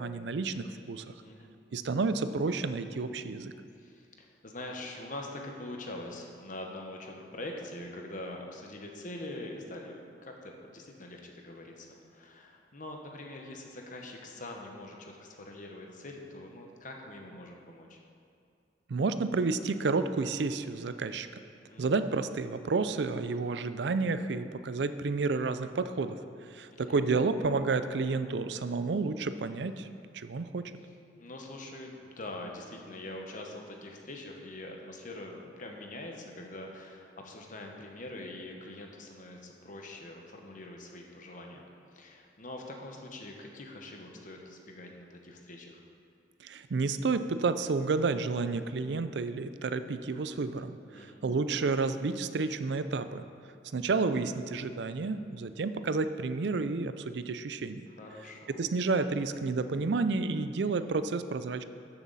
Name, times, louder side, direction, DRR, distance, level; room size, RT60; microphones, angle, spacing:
voice 1, 0.0-1.0 1.7-3.5 18.9-21.3 21.8-26.2 26.5-29.9 30.1-30.7 46.4-53.2 53.7-57.8 58.6-61.6, right 4 dB, 65° right, 11 dB, 0.5 m, -30 dB
voice 2, 1.2-1.5 3.8-18.0 21.7-21.8 26.7-26.8 31.2-45.8 50.9-51.2 57.9-58.6, left 1 dB, 45° left, 1 dB, 1.1 m, -44 dB
13.5 x 7.1 x 4.1 m, 2.4 s
head